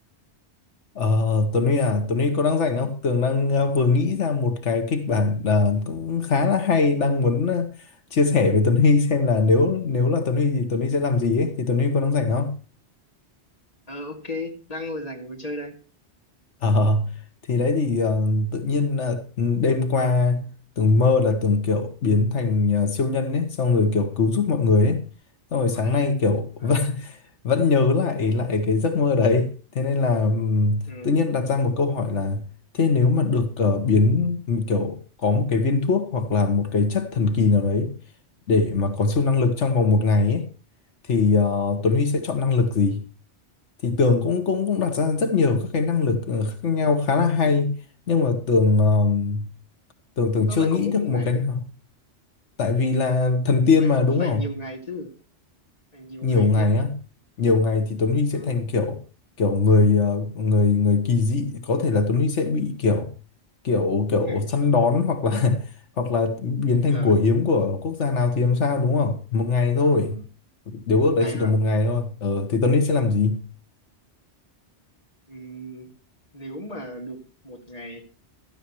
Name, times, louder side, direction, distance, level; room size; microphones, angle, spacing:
voice 1, 0.9-12.5 16.6-17.1 17.5-20.5 20.8-25.0 25.5-27.2 27.4-32.5 32.7-37.9 38.5-40.5 41.0-43.0 43.8-47.7 48.1-49.5 50.2-51.6 52.6-54.5 56.2-56.9 57.4-59.0 59.4-63.1 63.6-65.7 66.0-70.2 70.7-73.4, left 4 dB, 85° left, 1.7 m, -21 dB
voice 2, 13.9-15.8 25.7-26.0 26.6-26.8 30.9-31.1 50.5-51.4 53.8-55.1 55.9-56.7 58.3-58.6 64.2-64.9 66.9-67.1 69.7-70.2 71.1-71.5 75.3-75.9 76.3-78.0, left 1 dB, 35° left, 2.6 m, -36 dB
16.0 x 13.0 x 3.1 m
omnidirectional pair, 1.2 m